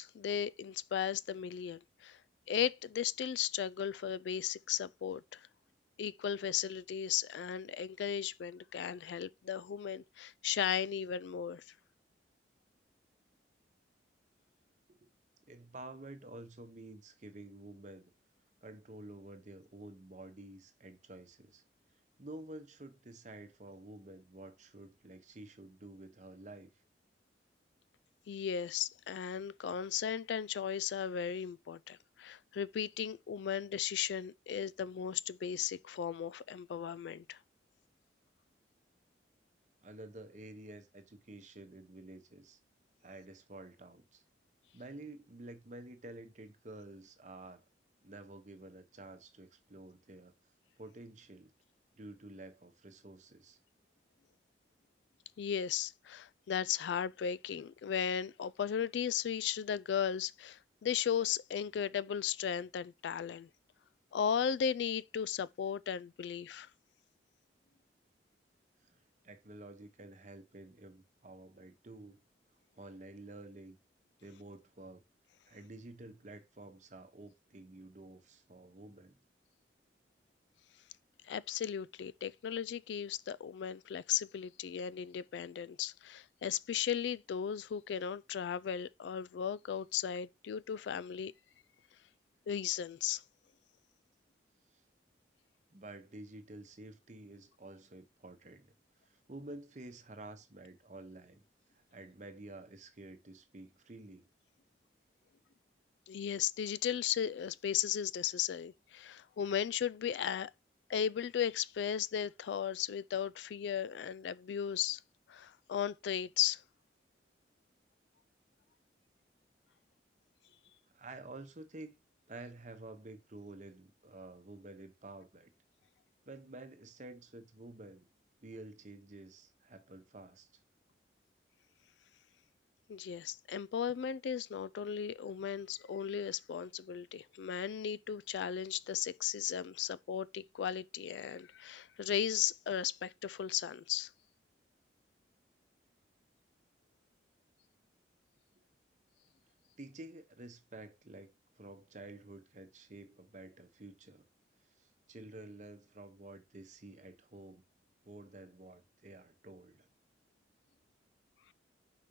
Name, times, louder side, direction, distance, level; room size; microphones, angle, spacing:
voice 1, 0.0-2.2 2.5-5.5 6.0-11.6 28.3-37.4 55.4-63.5 64.1-66.7 81.3-91.3 92.5-93.2 106.1-110.5 110.9-115.0 115.3-116.6 132.9-144.1, left 9 dB, 75° left, 0.3 m, -36 dB
voice 2, 15.5-18.1 18.6-21.6 22.2-26.7 39.8-42.6 43.0-44.2 44.7-47.6 48.0-50.3 50.8-51.5 52.0-53.6 68.9-72.2 72.7-73.8 74.2-75.0 75.5-79.2 95.7-98.7 99.0-101.4 101.7-104.3 120.9-122.0 122.3-125.5 126.2-128.1 128.4-130.5 149.8-154.2 154.8-157.6 158.0-159.9, right 2 dB, 40° right, 0.9 m, -51 dB
4.9 x 4.3 x 5.2 m
head